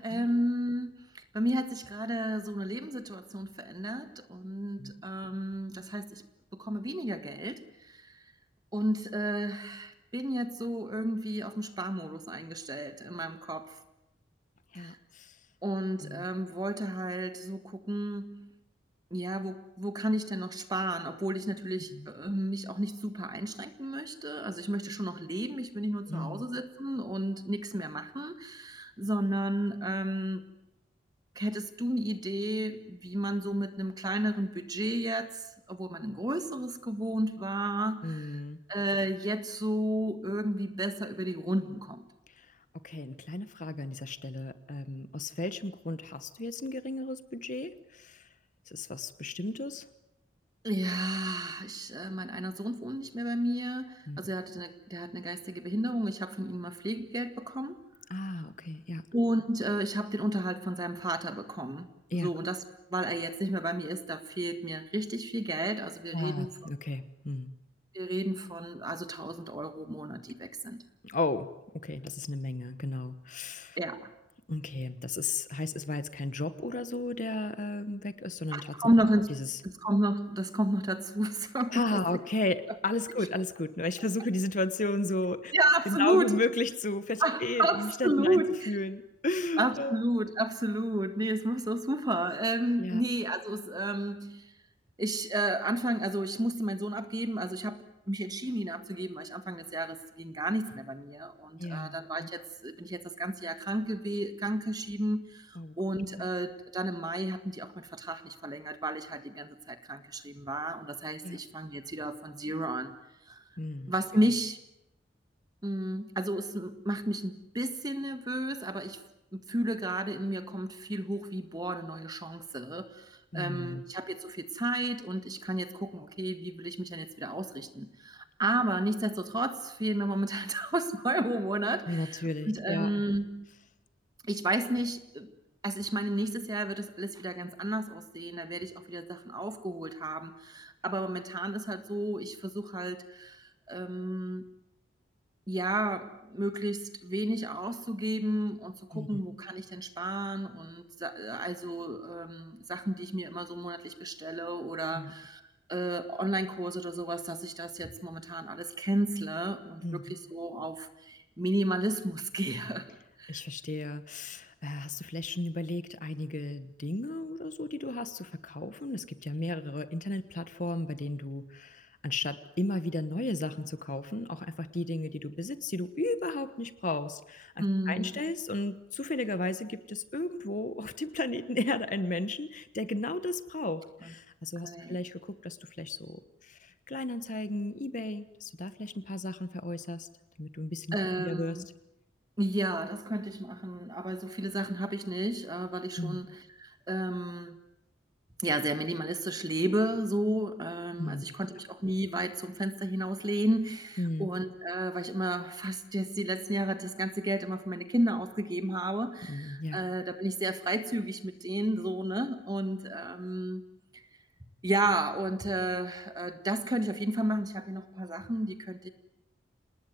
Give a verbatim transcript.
Ähm, bei mir hat sich grade so 'ne Lebenssituation verändert und, ähm, das heißt, ich bekomme weniger Geld und, äh, bin jetzt so irgendwie aufm Sparmodus eingestellt in meinem Kopf. Ja. Und, Mhm. ähm, wollte halt so gucken, ja, wo wo kann ich denn noch sparen, obwohl ich natürlich, äh, mich auch nicht super einschränken möchte. Also, ich möchte schon noch leben. Ich will nicht nur zu Hause Mhm. sitzen und nix mehr machen, sondern, ähm, hättest du 'ne Idee, wie man so mit 'nem kleineren Budget jetzt, obwohl man 'n größeres gewohnt war, Mhm. äh, jetzt so irgendwie besser über die Runden kommt? Okay, 'ne kleine Frage an dieser Stelle. Ähm, aus welchem Grund hast du jetzt 'n geringeres Budget? Ist es was Bestimmtes? Ja, ich äh, mein einer Sohn wohnt nicht mehr bei mir. Also, er Mhm. hatte 'ne der hat 'ne geistige Behinderung. Ich habe von ihm immer Pflegegeld bekommen. Ah, okay, ja. Und, äh, ich habe den Unterhalt von seinem Vater bekommen. Ja. So, und das weil er jetzt nicht mehr bei mir ist, da fehlt mir richtig viel Geld. Also, wir Ah, reden von okay. Mhm. wir reden von, also, tausend Euro im Monat, die weg sind. Oh, okay, das ist 'ne Menge, genau. Ja. Okay, das ist heißt, es war jetzt kein Job oder so, der, ähm, weg ist, sondern Ach, das kommt noch tatsächlich hinz dieses das kommt noch das kommt noch dazu, so Ah, okay, alles gut, alles gut, ne? Ich versuche die Situation so Ja, genau wie absolut. möglich zu verstehen und mich da Absolut. hineinzufühlen. Absolut, absolut. Ne, es ist doch super. Ähm, Ja. ne, also, es, ähm ich, äh Anfang also, ich musste meinen Sohn abgeben. Also, ich habe mich entschieden, ihn abzugeben, weil ich Anfang des Jahres ging gar nichts mehr bei mir. Und, äh, Ja. dann war ich jetzt bin ich jetzt das ganze Jahr krank gewe krankgeschrieben Oh, und, okay. äh, dann im Mai hatten die auch meinen Vertrag nicht verlängert, weil ich halt die ganze Zeit krankgeschrieben war. Und das heißt, Ja. ich fange jetzt wieder von Zero an. Mhm. Was mich hm, also, es macht mich 'n bisschen nervös, aber ich f fühle grade in mir kommt viel hoch wie: „Boah, 'ne neue Chance.“ Ähm, Mhm. ich habe jetzt so viel Zeit und ich kann jetzt gucken: „Okay, wie will ich mich denn jetzt wieder ausrichten?“ Aber nichtsdestotrotz fehlen mir momentan tausend Euro im Monat. Und, Natürlich, ja. ähm, ich weiß nicht äh, also, ich meine, nächstes Jahr wird das alles wieder ganz anders aussehen. Da werde ich auch wieder Sachen aufgeholt haben. Aber momentan ist halt so, ich versuche halt, ähm, ja, möglichst wenig auszugeben und zu gucken, wo Mhm. kann ich denn sparen und sa äh, also, ähm, Sachen, die ich mir immer so monatlich bestelle oder, Ja. äh, Onlinekurse oder so was, dass ich das jetzt momentan alles cancele und wirklich Mhm. so auf Minimalismus gehe. Ich verstehe. Äh, hast du vielleicht schon überlegt, einige Dinge oder so, die du hast, zu verkaufen? Es gibt ja mehrere Internetplattformen, bei denen du anstatt immer wieder neue Sachen zu kaufen, auch einfach die Dinge, die du besitzt, die du überhaupt nicht brauchst, einfach Mhm. reinstellst und zufälligerweise gibt es irgendwo auf dem Planeten Erde einen Menschen, der genau das braucht. Also, hast du vielleicht geguckt, dass du vielleicht so Kleinanzeigen, eBay dass du da vielleicht 'n paar Sachen veräußerst, damit du 'n bisschen günstiger Ähm, wirst? ja, das könnte ich machen, aber so viele Sachen habe ich nicht, äh, weil ich schon, Mhm. ähm, ja, sehr minimalistisch lebe so. Ähm, also, ich Mhm. konnte mich auch nie weit zum Fenster hinauslehnen Mhm. und, äh, weil ich immer fast jetzt die letzten Jahre das ganze Geld immer für meine Kinder ausgegeben habe. Mhm, ja. Äh, da bin ich sehr freizügig mit denen so, ne? Und, ähm, ja, und, äh, äh, das könnte ich auf jeden Fall machen. Ich habe hier noch 'n paar Sachen, die könnte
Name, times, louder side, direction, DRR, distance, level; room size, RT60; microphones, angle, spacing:
voice 1, 0.0-6.3 6.5-8.2 8.7-13.8 14.8-15.0 15.6-18.5 19.1-30.4 31.4-35.4 35.7-38.4 38.7-42.0 50.6-57.8 59.1-62.6 62.9-66.5 67.9-70.8 73.8-74.1 78.5-79.3 79.6-82.2 85.5-86.4 87.2-88.7 89.6-94.5 95.0-112.9 113.3-113.4 113.9-114.6 115.6-119.0 119.3-133.5 134.3-135.3 135.6-144.5 145.5-155.4 155.7-163.5 177.6-178.1 184.0-184.1 184.6-185.0 190.9-191.7 192.4-197.6 198.4-213.6 213.9-214.0 214.6-218.9, right 1 dB, 20° right, 10 dB, 1.7 m, -32 dB
voice 2, 14.7-15.3 16.0-16.2 21.9-22.1 26.1-26.4 38.0-38.6 42.4-42.5 42.8-48.2 48.7-49.8 54.1-54.2 58.1-59.0 62.1-62.3 66.1-67.5 71.0-71.5 71.8-73.8 74.5-78.7 79.4-79.6 81.7-85.5 85.8-89.9 92.8-93.0 101.6-102.3 105.5-105.8 106.2-106.3 111.2-111.4 113.6-113.9 123.3-123.8 131.9-132.9 148.9-149.2 154.9-155.1 159.8-160.2 163.3-190.1 190.4-190.9 191.2-191.6 196.0-196.2 201.0-201.2 204.0-204.3 209.3-209.8, left 2 dB, 45° left, 13 dB, 1.2 m, -34 dB
28.0 x 19.5 x 9.3 m, 0.90 s
head